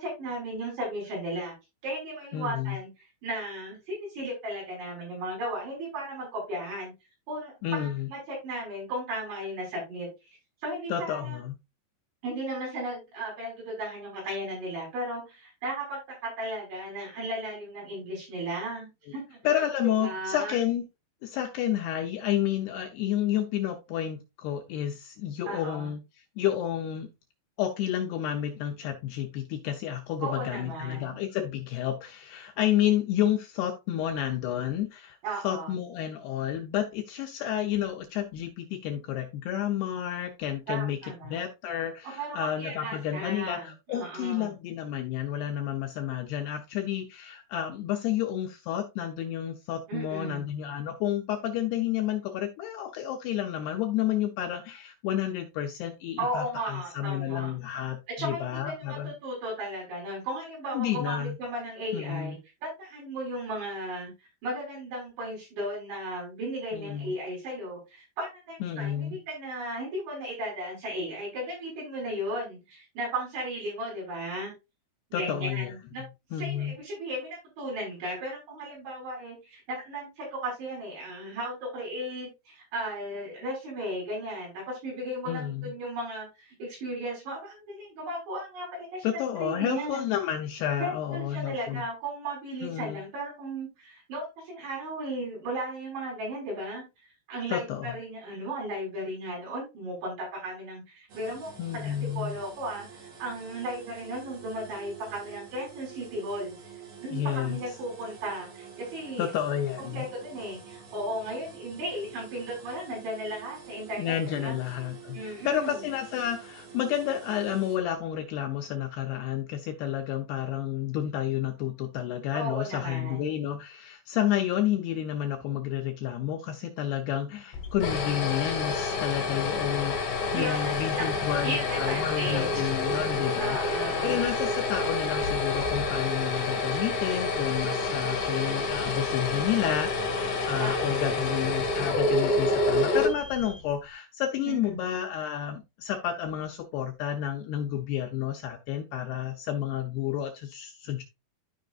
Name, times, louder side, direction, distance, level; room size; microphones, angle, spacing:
voice 1, 0.0-1.5 1.8-6.9 7.3-10.1 10.6-11.4 12.2-19.4 19.8-20.6 25.5-25.9 30.2-31.2 35.2-35.8 40.7-41.4 42.2-44.5 49.9-50.5 56.2-57.5 58.1-74.5 75.1-76.1 76.3-90.0 90.8-106.7 107.0-109.3 109.8-114.6 115.1-115.8 122.3-123.4 130.3-132.8 133.4-134.2 140.6-141.0 144.5-144.8, right 1 dB, 75° right, 7.6 m, -35 dB
voice 2, 2.3-2.8 7.6-8.1 10.9-11.6 19.4-20.9 21.2-26.0 26.4-27.1 27.6-35.2 35.4-41.0 41.3-59.1 60.7-61.4 61.9-62.4 66.7-67.1 68.6-69.2 75.1-75.7 76.3-76.8 85.3-85.7 89.0-91.8 92.6-93.0 97.5-98.0 101.6-102.4 107.1-107.6 109.2-110.1 114.0-151.0, left 11 dB, 80° left, 2.4 m, -30 dB
long drawn out, 101.1-117.8, right 7 dB, 60° right, 3.5 m, -47 dB
sound 1, 127.5-143.7, left 3 dB, 55° left, 2.8 m, -28 dB
12.5 x 5.2 x 2.4 m
omnidirectional pair, 5.3 m